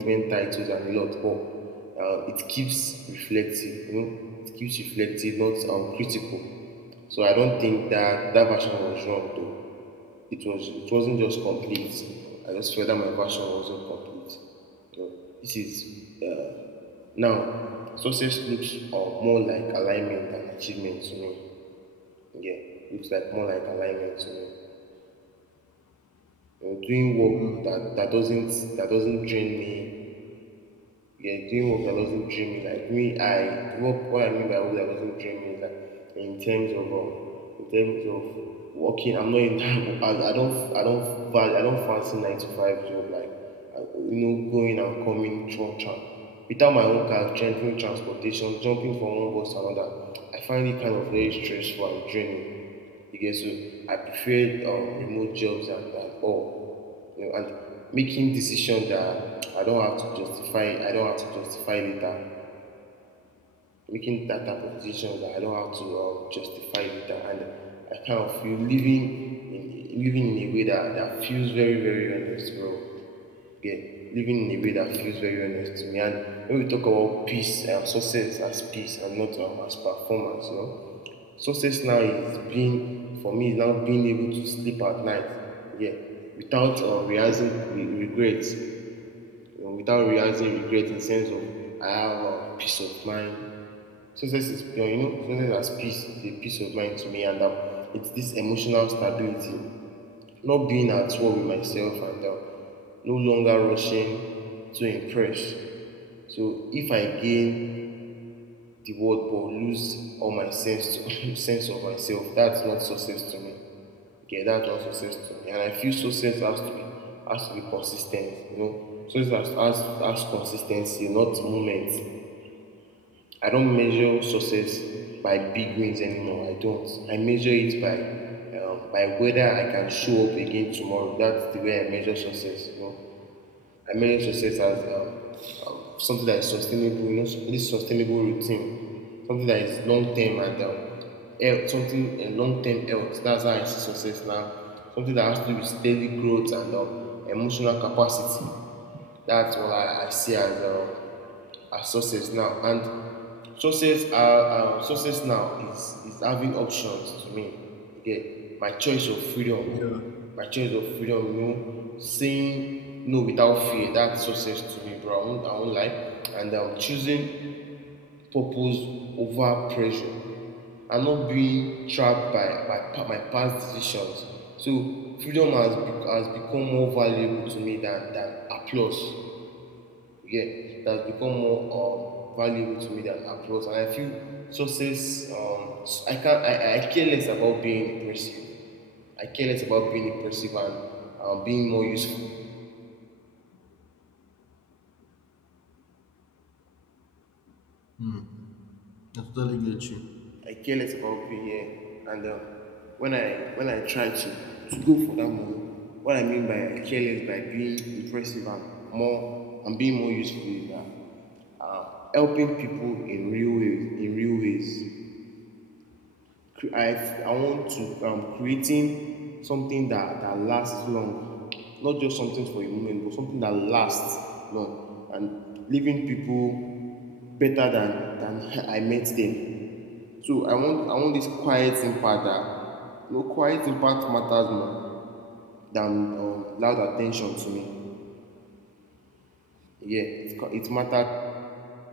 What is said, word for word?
when titles and a lot more. Uh, it keeps reflective, you know, it keeps reflective, not um, critical. So I don't think that that version was wrong though. It was, it wasn't just complete. I just felt that my version wasn't complete. You know, this is uh, now success looks uh, more like alignment than achievement to me. Yeah, looks like more like alignment to me. You know, doing work that, that doesn't that doesn't drain me. Yeah, doing work that doesn't drain me. Like me, I work. What I mean by work that doesn't drain me is like in terms of um, in terms of working. I'm not in that. I, I don't. I don't. I don't fancy nine to five job. Like you know, going and coming from without my own car, changing transportation, jumping from one bus to another. I find it kind of very stressful and draining. You get so I prefer um, remote jobs and, and all. You know, and making decisions that I don't have to justify, I don't have to justify later. Making that type of decisions that I don't have to uh, justify later, and I kind of feel living in living in a way that, that feels very very honest, bro. Yeah, living in a way that feels very honest to me. And when we talk about peace, um, success as peace and not um, as performance, you know, success now is being for me is now being able to sleep at night. Yeah. Without uh, realizing regrets, you know, without realizing regret in the sense of I have a peace of mind. Success is, you know, you know success as peace is a peace of mind to me, and um, it's this emotional stability, not being at war with myself, and uh, no longer rushing to impress. So if I gain the world but lose all my sense to, sense of myself, that's not success to me. Yeah, that's not success to me, and I feel success has to be has to be consistent. You know, success has has consistency, not moments. I don't measure success by big wins anymore. I don't. I measure it by um, by whether I can show up again tomorrow. That's the way I measure success. You know, I measure success as um, um, something that is sustainable. You know, this sustainable routine, something that is long term and. Um, something in long-term health. That's how I see success now. Something that has to do with steady growth and um, emotional capacity. That's what I, I see as uh, as success now. And success, uh, uh, success now is, is having options to me. Okay, my choice of freedom. Yeah. My choice of freedom. You know, saying no without fear. That's success to me, bro. I won't, I won't lie. And um, choosing purpose over pressure. And not being trapped by, by my past decisions. So freedom has, has become more valuable to me than, than applause. Yeah, it has become more um, valuable to me than applause. And I feel success, um, I can't I, I care less about being impressive. I care less about being impressive and um, being more useful. Hmm. I totally get you. I care less about being here, and uh, when I when I try to, to go for that money, what I mean by I care less by being impressive and more and being more useful is that uh, helping people in real ways. In real ways, I I want to um, creating something that, that lasts long, not just something for a moment, but something that lasts long, and leaving people better than than I met them. So I want I want this quiet impact that no quiet impact matters more than um, loud attention to me. Yeah, it, it matters.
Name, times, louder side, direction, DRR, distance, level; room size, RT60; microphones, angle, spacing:
voice 1, 0.0-1.4 2.0-4.1 4.6-6.4 7.1-9.5 10.4-14.2 15.0-15.1 15.4-15.9 16.2-16.5 17.2-17.5 18.0-21.4 22.3-22.6 22.9-24.5 26.6-29.9 31.2-35.7 36.2-37.1 37.6-38.3 38.7-43.3 43.7-46.0 46.5-49.9 50.3-52.4 53.1-53.6 53.9-56.5 57.2-57.5 57.9-62.2 63.9-67.5 67.9-69.1 69.5-72.8 73.6-73.8 74.1-76.2 76.5-80.7 81.4-82.9 83.2-85.3 85.7-86.0 86.4-88.5 89.6-91.5 91.8-93.4 94.2-97.6 97.9-99.6 100.4-102.4 103.0-104.2 104.7-105.6 106.3-107.6 108.9-113.5 114.3-116.7 117.3-118.8 119.1-122.0 123.4-124.8 125.2-128.1 128.5-132.9 133.9-135.1 135.4-138.7 139.3-140.8 141.4-144.5 145.0-146.9 147.3-148.5 149.3-151.0 151.7-152.9 153.6-157.6 158.0-158.3 158.6-159.8 160.4-161.6 162.0-162.7 163.0-166.0 166.3-167.3 168.3-168.9 169.2-170.1 170.9-174.2 174.6-174.9 175.2-179.1 180.2-180.5 180.9-182.0 182.4-184.2 184.5-188.4 189.2-190.8 191.2-192.2 200.5-201.7 202.1-202.4 203.0-204.4 204.7-205.6 206.0-209.2 209.6-210.9 211.6-214.8 216.6-218.9 219.4-221.2 221.8-224.0 224.5-224.7 225.1-225.3 225.7-226.6 227.4-229.4 230.2-232.5 233.1-234.7 235.7-237.7 239.8-240.1 240.4-241.0, right 4 dB, 35° right, 7 dB, 0.4 m, -26 dB
voice 2, 159.7-160.0 198.0-198.3 199.1-200.0, left 7 dB, 75° left, 13 dB, 0.3 m, -31 dB
10.5 x 4.6 x 4.7 m, 2.8 s
head